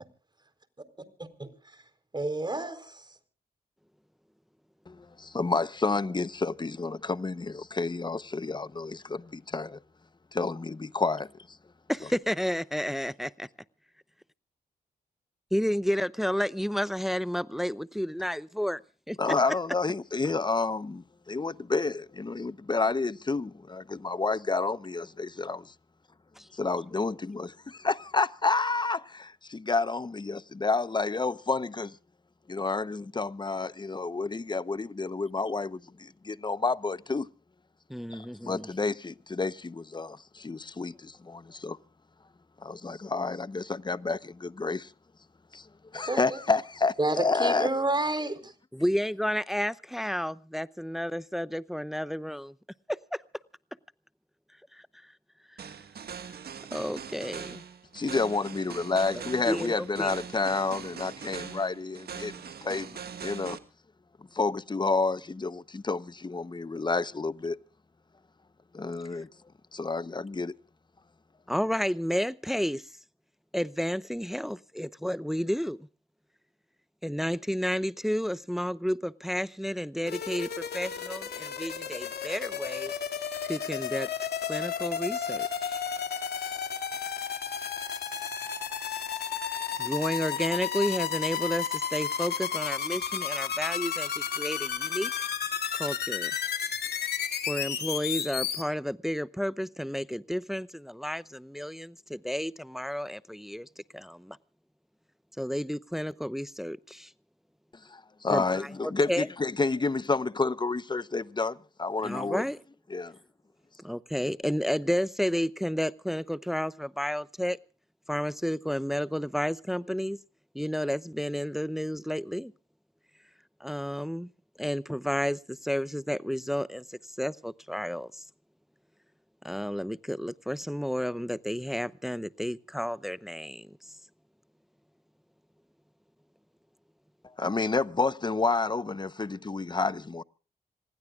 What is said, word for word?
Yes. When my son gets up, he's gonna come in here, okay, y'all? So y'all know he's gonna be trying to telling me to be quiet. So, He didn't get up till late. You must have had him up late with you the night before. no, I don't know. He he um he went to bed. You know, he went to bed. I did too, because my wife got on me yesterday. Said I was said I was doing too much. She got on me yesterday. I was like, that was funny because, you know, Ernest was talking about, you know, what he got, what he was dealing with. My wife was getting on my butt too. But today she today she was uh she was sweet this morning, so I was like, all right, I guess I got back in good grace. Gotta keep it right. We ain't gonna ask how. That's another subject for another room. Okay. She just wanted me to relax. We had we had been out of town, and I came right in, hit the pavement, you know, focused too hard. She just she told me she wanted me to relax a little bit, uh, so I, I get it. All right, MedPace, advancing health. It's what we do. In nineteen ninety-two, a small group of passionate and dedicated professionals envisioned a better way to conduct clinical research. Growing organically has enabled us to stay focused on our mission and our values and to create a unique culture where employees are part of a bigger purpose to make a difference in the lives of millions today, tomorrow, and for years to come. So they do clinical research. All right. Can, can, can you give me some of the clinical research they've done? I want to know. All right. What, yeah. Okay. And it does say they conduct clinical trials for biotech, pharmaceutical, and medical device companies. You know, that's been in the news lately. Um, and provides the services that result in successful trials. Um, let me look for some more of them that they have done that they call their names. I mean, they're busting wide open their fifty-two week high this morning.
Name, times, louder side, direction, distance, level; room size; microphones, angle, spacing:
voice 1, 2.1-3.0 45.9-46.4 47.0-48.5, right 2 dB, 25° right, 4.1 m, -29 dB
voice 2, 4.9-9.8 10.3-11.3 19.2-25.7 26.5-32.0 32.5-37.3 38.1-41.8 42.6-44.9 45.5-45.7 45.9-47.7 57.9-63.6 64.3-67.6 68.7-69.3 69.7-70.5 107.9-112.4 112.9-113.2 137.4-140.2, left 3 dB, 30° left, 0.9 m, -30 dB
voice 3, 11.9-13.5 15.5-18.8 19.1-19.2 26.4-26.5 37.9-38.7 48.8-52.5 52.9-53.2 54.7-54.8 56.7-57.6 59.1-60.1 71.5-72.9 73.5-75.9 77.0-82.9 83.4-84.1 84.5-85.8 89.8-95.1 95.8-96.3 97.5-103.7 103.9-104.4 105.4-107.1 108.3-109.3 112.0-112.6 113.8-117.6 118.1-120.2 120.5-122.5 123.6-124.3 124.6-128.2 129.4-133.7, equal, ahead, 0.7 m, -31 dB
sound 1, 55.6-63.6, right 7 dB, 75° right, 1.7 m, -41 dB
sound 2, 80.1-98.6, left 7 dB, 85° left, 2.6 m, -32 dB
26.5 x 20.5 x 2.4 m
cardioid pair, 55°, 16 cm